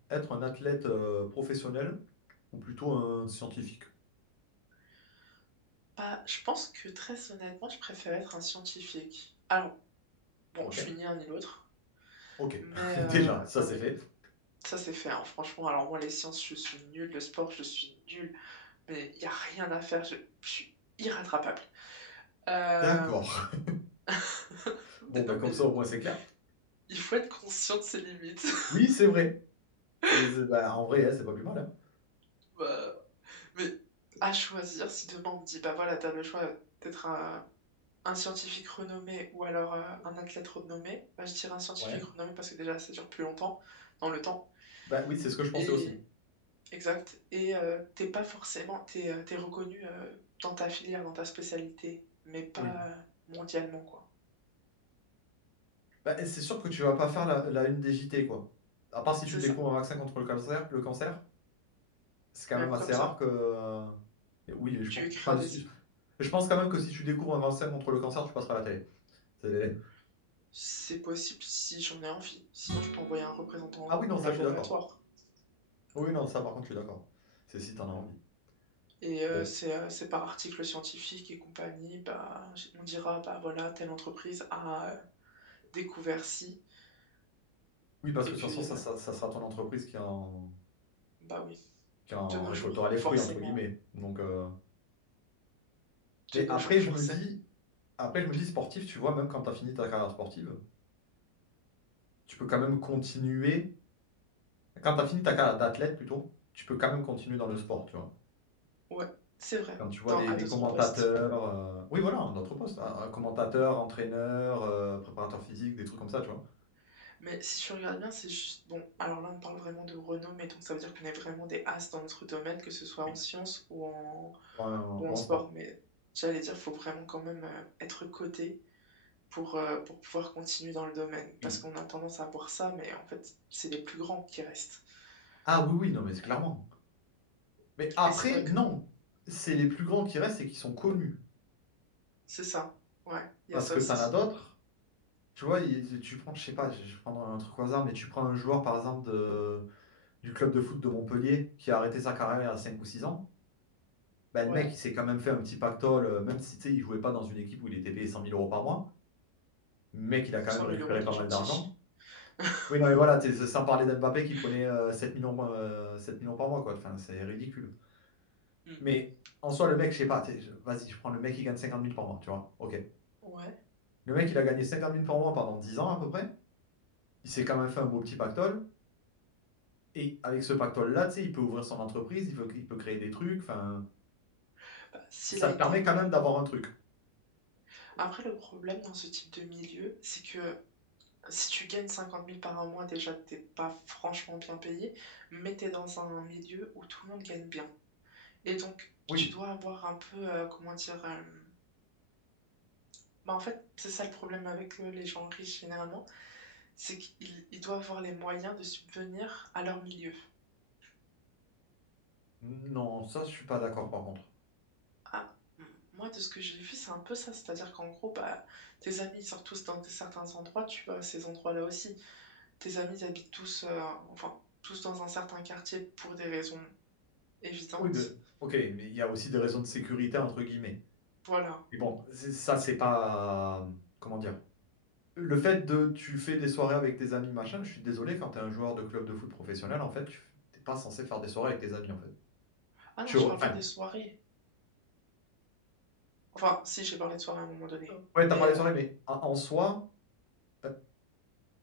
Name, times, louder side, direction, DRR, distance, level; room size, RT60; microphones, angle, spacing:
voice 1, 0.1-1.9 2.6-3.7 10.6-10.7 12.4-13.9 22.8-23.5 25.1-26.2 28.7-29.3 30.1-31.7 41.8-42.0 44.9-45.8 52.6-52.7 56.0-58.4 58.9-61.2 62.3-63.9 64.5-64.9 65.3-65.4 66.2-68.8 69.4-69.7 73.9-74.5 75.9-77.0 77.5-78.1 79.3-79.4 88.0-90.5 92.1-93.7 93.9-94.5 96.3-97.3 98.0-100.6 102.4-103.6 104.8-106.2 106.7-108.1 109.8-116.4 124.6-125.2 131.4-131.5 135.4-136.6 137.8-138.8 139.3-141.1 143.5-144.5 145.4-149.6 150.2-153.2 154.3-158.8 159.9-161.6 162.7-167.7 168.8-169.1 169.4-172.8 174.1-176.3 177.2-178.6 179.9-183.8 185.4-186.6 199.1-199.2 212.4-214.1 227.8-228.1 228.4-230.7 231.7-233.8 234.0-234.3 235.2-240.2 240.7-242.0 243.1-243.5 247.9-249.8 250.6-250.7, left 5 dB, 90° left, 4 dB, 1.5 m, -31 dB
voice 2, 4.9-5.4 6.0-9.7 10.5-11.6 12.0-13.4 13.7-13.8 14.6-20.2 20.4-20.6 21.0-23.2 24.1-25.6 26.0-26.2 26.9-28.8 30.0-30.4 32.5-33.7 34.2-36.5 36.8-37.4 38.0-45.0 45.5-45.9 46.7-52.0 52.2-54.0 59.3-59.5 62.5-63.1 64.9-65.6 70.5-74.8 77.9-78.0 79.0-85.0 85.3-87.0 88.4-88.8 91.2-91.7 92.3-93.6 96.3-97.2 108.9-109.1 109.4-109.8 110.1-111.0 116.9-125.7 126.1-128.5 128.9-133.2 133.5-135.4 137.9-138.4 142.3-142.7 143.1-144.1 154.5-154.7 160.5-161.6 162.0-162.9 164.3-164.6 168.7-168.8 173.2-173.5 184.6-186.3 187.7-190.6 191.2-197.7 198.1-198.7 199.1-201.5 203.3-203.5 203.8-210.3 215.1-215.2 215.6-224.4 224.6-226.7 227.4-228.1 231.2-231.6 242.8-244.1 246.3-247.9 248.2-248.6, right 1 dB, 65° right, 2 dB, 1.0 m, -38 dB
sound 1, 72.6-75.0, right 3 dB, 15° right, 0.9 m, -42 dB
3.5 x 2.3 x 2.3 m, 0.32 s
omnidirectional pair, 1.9 m